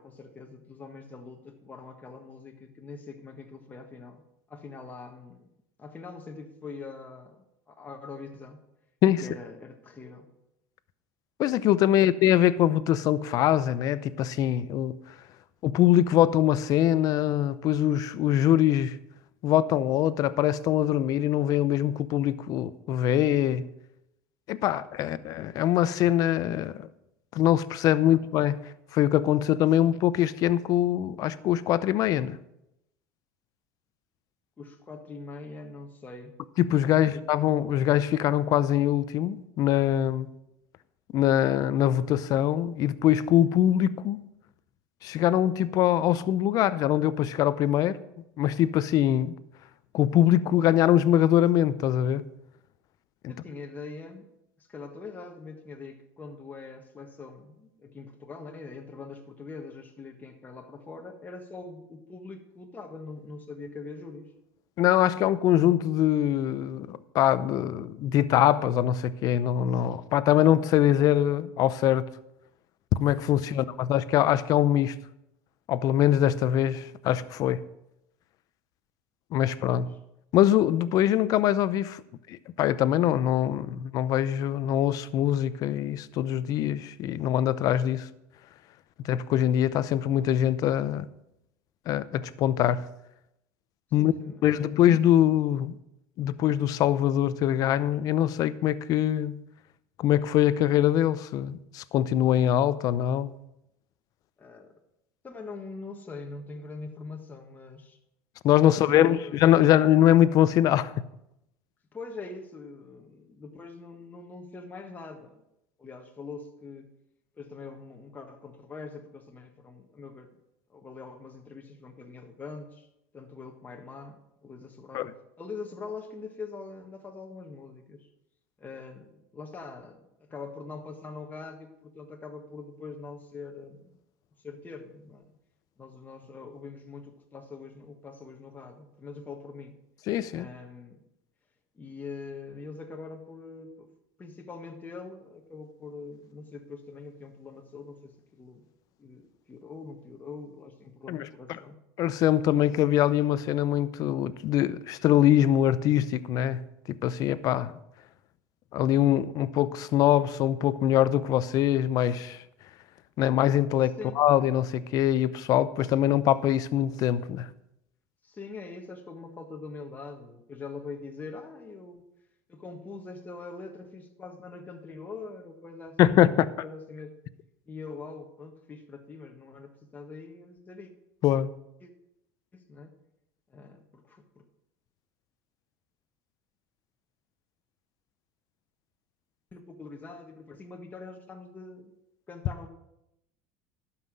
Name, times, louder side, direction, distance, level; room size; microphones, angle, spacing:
voice 1, 0.0-4.2 4.5-5.4 5.8-7.3 7.7-8.6 9.2-10.3 25.0-25.2 28.1-28.2 34.6-36.4 37.1-37.2 53.3-54.3 54.6-64.3 73.5-74.0 79.8-80.0 94.0-94.9 104.4-104.7 105.2-108.0 108.7-109.4 111.9-115.4 115.8-116.9 117.4-120.3 120.7-122.9 123.1-128.1 128.6-133.8 134.4-135.4 135.8-139.8 140.3-140.9 141.7-143.9 144.2-148.6 149.0-151.8 163.8-164.2 168.2-172.0 172.5-177.2 177.7-180.9 181.8-181.9 182.5-182.9 183.5-184.5 189.5-191.9 192.3-192.7, left 4 dB, 20° left, 1.5 m, -43 dB
voice 2, 11.4-15.0 15.6-19.0 19.4-23.7 24.5-26.9 27.3-28.6 28.9-32.4 36.6-40.3 41.1-44.2 45.0-48.0 48.4-49.3 49.9-52.3 64.8-72.1 73.0-75.0 75.7-77.6 79.3-79.9 80.3-82.0 82.3-88.1 89.0-91.1 91.9-92.9 93.9-94.1 94.4-95.7 96.2-99.4 100.0-103.4 108.4-110.9 124.9-125.1 140.1-140.5 151.1-151.3 152.0-157.7 158.7-162.4 163.2-167.5 176.0-176.5 181.2-181.5, left 12 dB, 55° left, 0.7 m, -23 dB
12.0 x 5.8 x 7.5 m
supercardioid pair, 100°, 8 cm